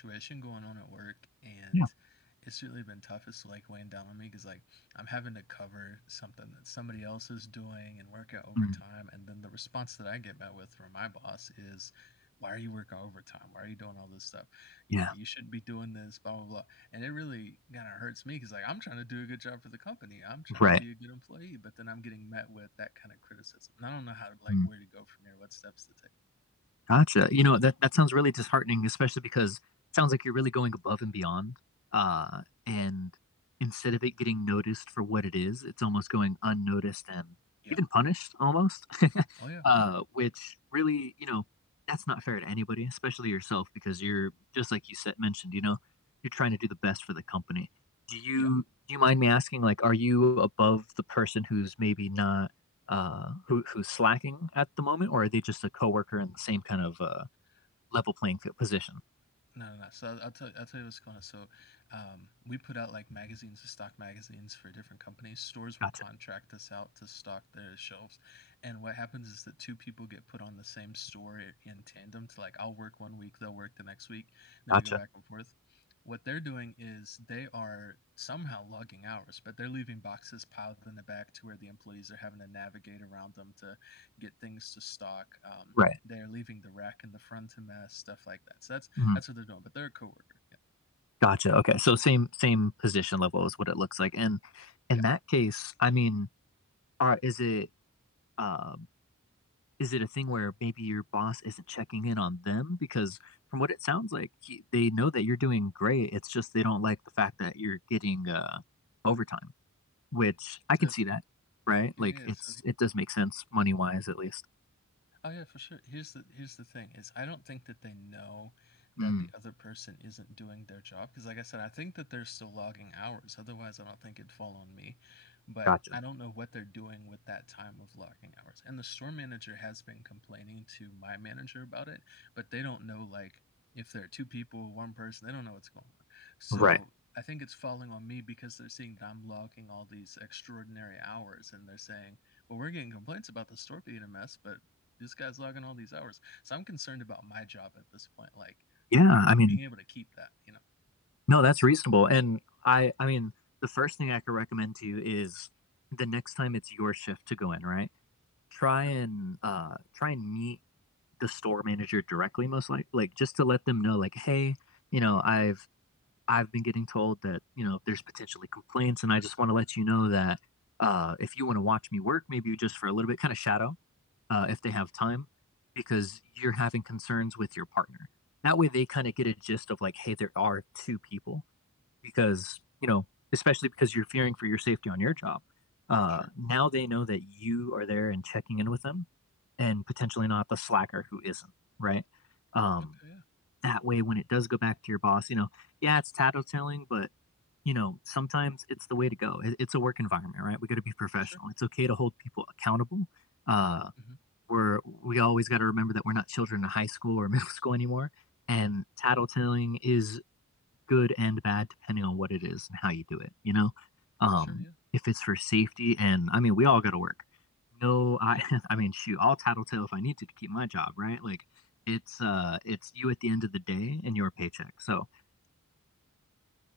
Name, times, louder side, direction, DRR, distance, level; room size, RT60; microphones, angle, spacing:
voice 1, 0.0-1.8 2.4-25.9 37.6-37.8 39.4-39.6 48.4-48.5 59.5-85.7 86.0-90.2 94.9-95.0 110.8-110.9 112.0-112.6 115.2-133.3 133.7-135.8 136.1-136.8 137.2-144.6 145.0-148.5 149.1-150.6 186.1-186.3 192.8-193.2 201.2-201.4 204.1-204.2 214.4-214.7 218.3-218.5, left 3 dB, 50° left, 7.1 m, -45 dB
voice 2, 26.9-29.6 29.9-31.5 31.9-33.1 33.6-37.3 37.8-41.4 41.9-45.8 46.3-47.7 48.1-48.6 48.9-50.8 51.1-52.5 52.9-57.3 57.9-59.0 65.8-65.9 74.7-75.0 85.8-86.0 89.0-89.2 91.2-96.3 97.0-97.7 98.4-98.9 99.8-103.2 103.5-108.6 109.0-109.4 110.1-111.2 111.7-114.4 119.0-119.3 125.7-125.8 136.5-136.8 148.9-149.6 151.3-152.4 152.6-153.3 153.6-155.5 156.0-157.9 158.5-160.6 161.2-164.6 164.9-165.6 166.3-170.4 170.8-173.8 174.3-175.2 175.9-178.0 178.4-181.4 182.1-183.0 183.3-185.4 185.9-189.0 189.6-191.4 191.8-192.0 192.5-192.9 193.6-195.5 195.8-197.1 197.6-198.6 198.9-202.1 202.4-203.1 203.5-203.9 204.5-208.1 208.5-210.2 210.9-213.7 214.2-214.6 215.0-217.1 217.8-221.4 221.9-225.1, left 3 dB, 85° left, 1.2 m, -28 dB
open air
head